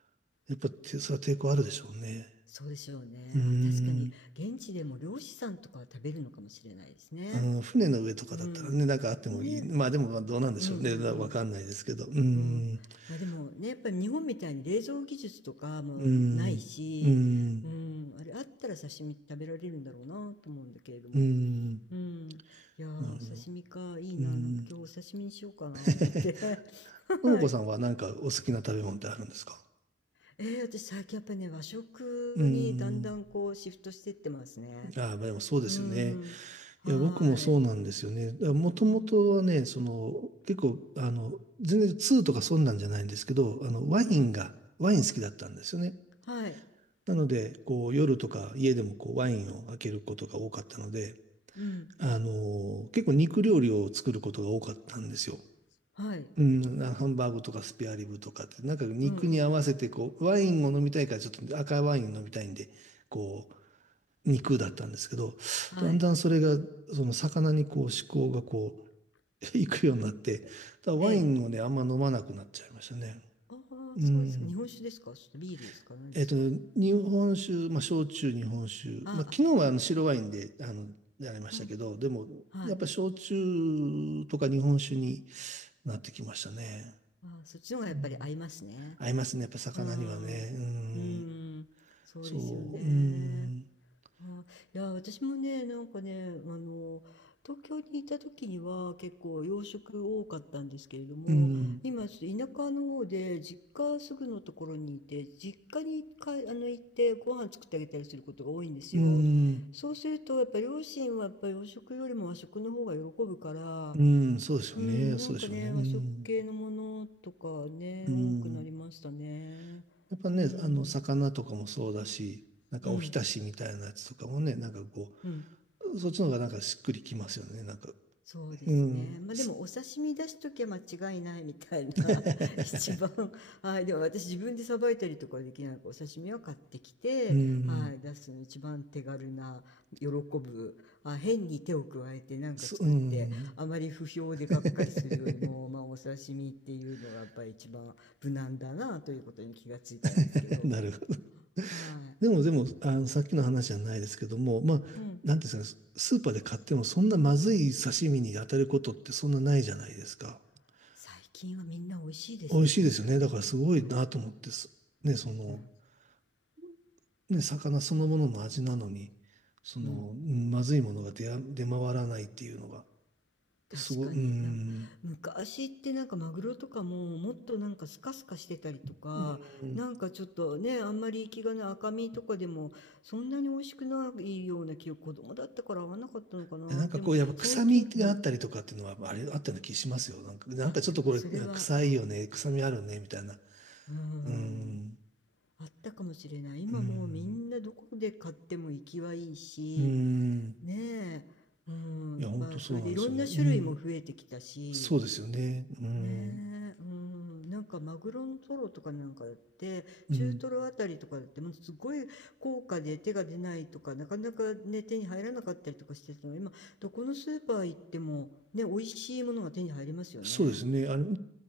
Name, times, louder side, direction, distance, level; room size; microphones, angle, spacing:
voice 1, 0.5-2.3 3.3-4.1 7.3-13.2 16.0-16.6 17.0-17.6 21.1-21.8 23.0-23.4 24.2-24.7 25.7-26.2 27.2-29.6 32.4-33.1 34.8-44.5 44.8-45.9 47.1-51.1 52.0-55.4 56.4-63.4 64.2-68.7 69.4-73.2 73.9-74.5 75.6-75.7 76.1-80.9 81.2-86.9 87.9-88.1 89.0-91.2 92.3-93.6 101.3-101.8 108.9-109.6 113.9-116.3 118.0-118.7 120.2-122.4 122.7-125.1 125.8-127.9 128.7-129.5 132.0-133.0 137.3-137.9 142.6-143.5 144.5-144.9 145.3-145.5 147.0-147.2 150.0-151.2 151.6-155.0 155.2-160.4 162.5-164.7 165.0-165.6 166.6-166.8 167.3-169.1 169.6-172.8 173.7-174.9 179.1-179.8 186.7-193.8 194.2-195.0 196.7-197.0 199.8-200.5 202.2-203.0 203.3-203.7 204.7-206.4 210.1-210.4 220.2-221.2, right 2 dB, 45° right, 1.0 m, -30 dB
voice 2, 2.5-7.5 8.3-8.8 9.3-9.7 10.6-11.4 12.3-12.6 13.1-17.2 17.6-21.3 21.9-22.4 22.8-27.5 30.2-34.9 35.6-36.4 36.8-37.5 38.8-39.0 44.0-44.3 46.3-46.6 51.5-51.9 56.0-56.3 59.0-59.5 65.7-66.0 71.0-71.3 73.5-76.2 79.0-79.3 81.5-81.7 82.5-82.8 87.2-89.0 89.7-90.5 90.9-91.7 92.1-93.5 94.2-101.5 101.8-109.2 109.7-114.0 114.7-119.8 120.3-121.0 122.8-123.1 125.2-125.5 128.3-137.4 137.7-150.7 151.7-152.1 154.9-155.2 161.0-163.3 163.8-163.9 165.5-165.7 169.8-170.1 173.7-187.1 187.4-188.1 190.6-190.8 191.2-192.0 193.9-194.8 195.6-200.0 200.6-201.2 201.7-204.9 206.0-220.6, left 2 dB, 90° left, 1.2 m, -37 dB
27.0 x 22.5 x 8.7 m
head